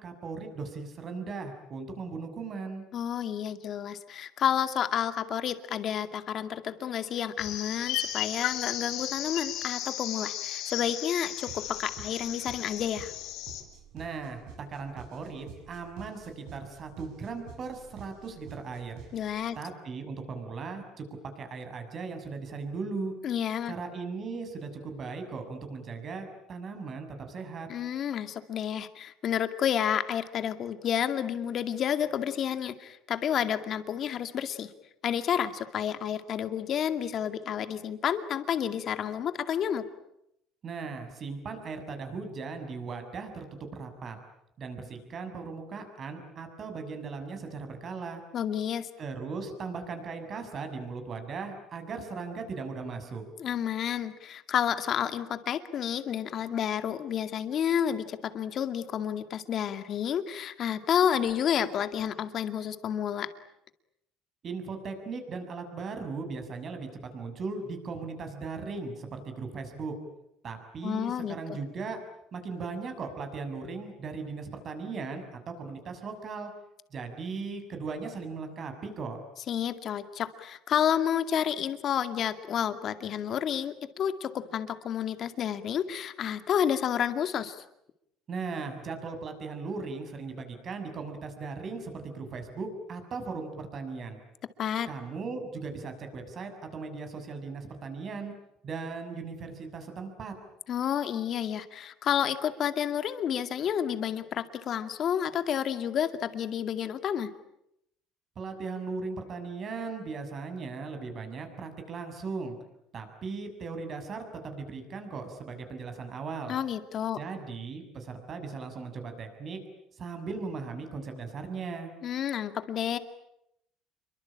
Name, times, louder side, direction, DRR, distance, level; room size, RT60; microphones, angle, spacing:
voice 1, 0.0-2.8 13.9-19.0 19.5-21.0 21.3-23.1 23.7-27.7 40.6-43.5 43.7-44.2 44.6-48.2 49.0-53.2 64.4-69.9 70.4-72.0 72.3-76.5 76.9-79.2 88.3-94.2 94.9-98.3 98.6-100.3 108.3-112.6 112.9-116.5 117.1-119.6 120.0-121.9, right 4 dB, 40° right, 7 dB, 6.7 m, -38 dB
voice 2, 2.9-13.1 19.1-19.6 23.2-23.7 27.7-34.7 35.0-39.8 48.3-48.9 53.4-63.3 70.8-71.6 79.5-87.6 94.6-94.9 100.7-107.3 116.5-117.2 122.0-123.0, left 9 dB, 50° left, 10 dB, 2.3 m, -30 dB
sound 1, 7.4-13.6, left 11 dB, 75° left, 4.8 m, -35 dB
sound 2, 11.5-19.5, right 6 dB, 80° right, 7.7 m, -50 dB
28.0 x 23.5 x 8.8 m, 0.78 s
cardioid pair, 120°, 0 cm